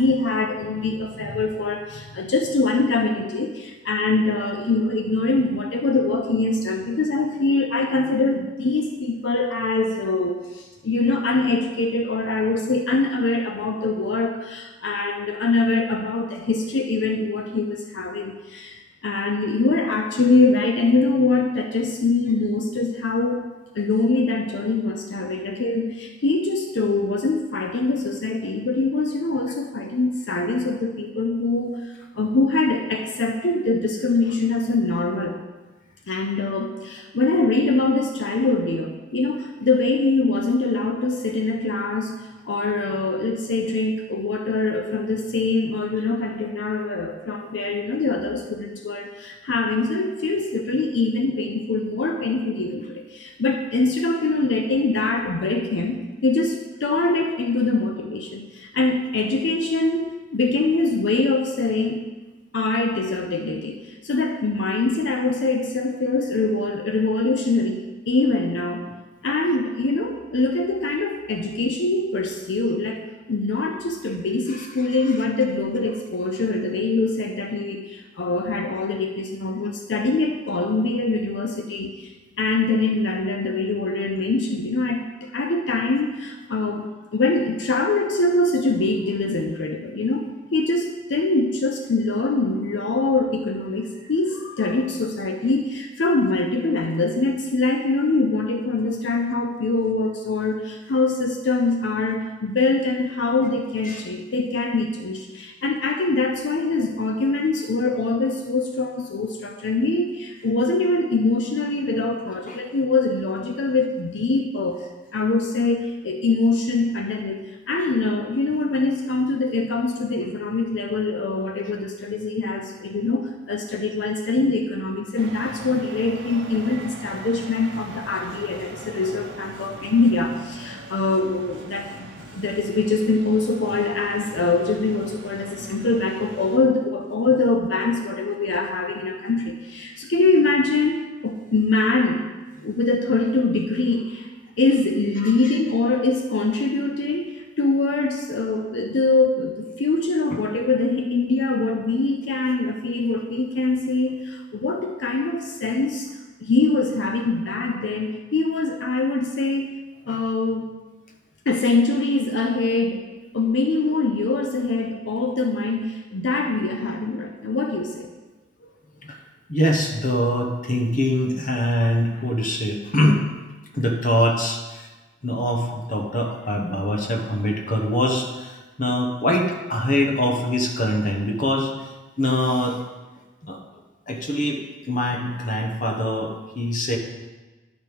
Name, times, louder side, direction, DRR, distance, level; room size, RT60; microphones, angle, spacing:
voice 1, 0.0-23.5 23.7-31.7 32.1-35.3 36.1-42.1 42.4-56.5 56.8-62.0 62.5-68.9 69.2-73.0 73.3-81.9 82.4-86.9 87.1-114.8 115.1-132.1 132.3-142.2 142.6-144.3 144.6-156.1 156.4-159.7 160.1-160.7 161.5-163.0 163.3-168.1, left 3 dB, 80° left, 4 dB, 0.6 m, -23 dB
sound 1, 125.2-136.6, right 2 dB, 70° right, 0.9 m, -40 dB
voice 2, 169.5-173.2 173.7-174.9 175.2-181.7 182.2-182.8 183.4-183.6 184.1-187.0, left 1 dB, 45° left, 2 dB, 1.1 m, -23 dB
10.5 x 5.1 x 4.6 m, 1.2 s
head